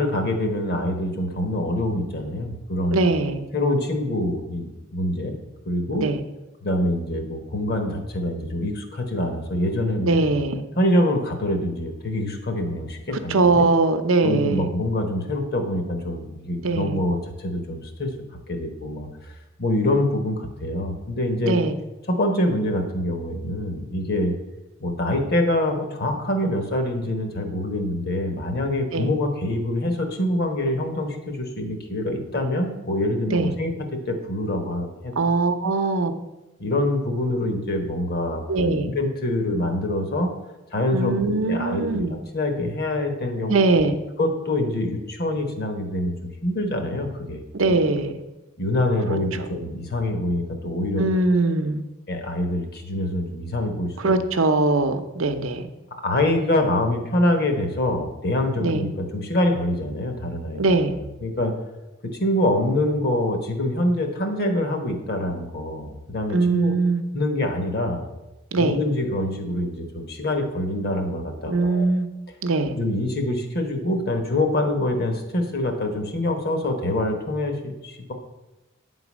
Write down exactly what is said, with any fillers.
가게 되면 아이들이 좀 겪는 어려움이 있잖아요. 그런 네. 새로운 친구 이 문제 그리고 네. 그다음에 인제 뭐 공간 자체가 이제 좀 익숙하지가 않아서 예전에 뭐 네. 편의점을 가더라도 인제 되게 익숙하게 그냥 쉽게 갔는데 그쵸. 좀 막 네. 뭔가 좀 새롭다 보니까 좀 이게 그런 네. 거 자체도 좀 스트레스를 받게 되고 막 뭐 이런 부분 같아요. 근데 인제 네. 첫 번째 문제 같은 경우에는 이게 뭐 나이대가 뭐 정확하게 몇 살인지는 잘 모르겠는데 만약에 네. 부모가 개입을 해서 친구 관계를 형성시켜 줄 수 있는 기회가 있다면 뭐 예를 들면 뭐 네. 생일 파티 때 부르라고 하 해도 어. 이런 부분으로 인제 뭔가 그 네. 이벤트를 만들어서 자연스럽게 이제 음. 아이들이랑 친하게 해야 되는 경우도 있고 네. 그것도 인제 유치원이 지나게 되면 좀 힘들잖아요 그게. 좀 네. 유난해 보이고 그렇죠. 좀 이상해 보이니까 또 오히려 음. 애 아이들 기준에서는 좀 이상해 보일 수도 있고. 그렇죠. 네네. 아이가 마음이 편하게 돼서 네. 내향적이니까 좀 시간이 걸리잖아요 다른 아이들보다. 네. 그러니까 그 친구 없는 거 지금 현재 탐색을 하고 있다라는 거 그다음에 친구 음. 없는 게 아니라 네. 누구든지 그런 식으로 인제 좀 시간이 걸린다는 걸 갖다가 음. 좀 네. 인식을 시켜 주고 그다음에 주목받는 거에 대한 스트레스를 갖다가 좀 신경 써서 대화를 통해 시 시거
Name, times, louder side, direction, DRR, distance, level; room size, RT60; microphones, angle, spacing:
voice 1, 0.0-3.1 3.5-5.4 5.6-6.1 6.6-10.3 10.8-13.7 14.2-18.1 18.5-19.3 19.6-21.6 22.1-24.3 24.8-33.7 34.1-35.1 35.6-35.7 36.6-40.3 40.7-43.6 44.2-46.1 46.4-47.4 48.6-51.0 52.1-54.1 56.0-60.6 61.2-61.5 62.1-66.7 67.1-68.0 68.6-71.9 72.7-78.1, left 1 dB, 50° left, 4 dB, 1.2 m, -25 dB
voice 2, 2.9-3.5 5.9-6.2 10.0-10.6 13.3-14.6 16.6-17.0 21.4-21.7 28.9-29.1 33.3-33.5 35.2-36.1 38.5-39.0 40.9-42.2 43.5-44.0 47.5-48.1 51.0-51.8 54.0-55.6 58.6-58.8 60.6-61.0 66.3-67.0 68.5-68.8 71.5-72.1 72.4-72.8, right 3 dB, 70° right, 8 dB, 0.7 m, -21 dB
8.9 x 3.9 x 6.1 m, 1.0 s
head